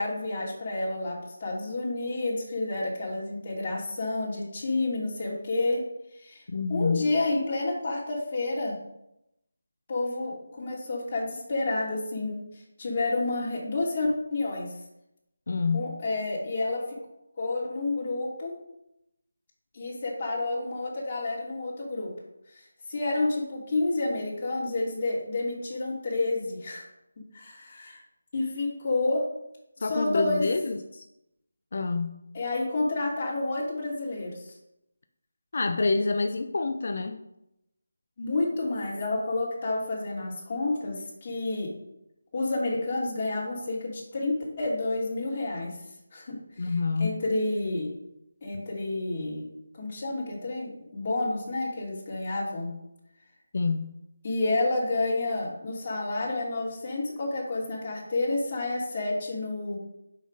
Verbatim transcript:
viagem para ela lá para os Estados Unidos, fizeram aquelas integração de time, não sei o quê. Um Uhum. dia, em plena quarta-feira, o povo começou a ficar desesperado, assim. Tiveram uma, re- duas reuniões. Um, Hum. é, e ela ficou num grupo e separou uma outra galera num outro grupo. Se eram tipo quinze americanos, eles de- demitiram treze e ficou Só com os só dois. brasileiros? Ah. E aí contrataram oito brasileiros. Ah, para eles é mais em conta, né? Muito mais. Ela falou que estava fazendo as contas que os americanos ganhavam cerca de trinta e dois mil reais Aham. entre, entre, como que chama que é trem? Bônus, né, que eles ganhavam. Sim. E ela ganha no salário é novecentos e qualquer coisa na carteira e sai a sete no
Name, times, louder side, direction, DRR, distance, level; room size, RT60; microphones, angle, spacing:
voice 1, 0.0-5.8 6.1-6.4 6.7-8.8 9.9-14.7 15.7-17.0 17.4-18.5 19.7-22.1 22.5-26.8 27.3-28.0 28.3-29.3 29.8-30.4 32.3-34.6 38.2-41.7 42.3-45.8 46.1-46.7 47.0-47.9 48.4-49.5 49.8-52.7 54.2-59.8, left 2 dB, 35° left, -4 dB, 3.0 m, -29 dB
voice 2, 6.5-7.0 15.5-15.9 29.8-31.1 31.7-32.1 35.5-37.3 46.6-47.1 53.5-53.9, left 3 dB, 55° left, 7 dB, 0.6 m, -27 dB
6.1 x 5.8 x 5.4 m, 0.84 s
figure-of-eight pair, 160°, 0 cm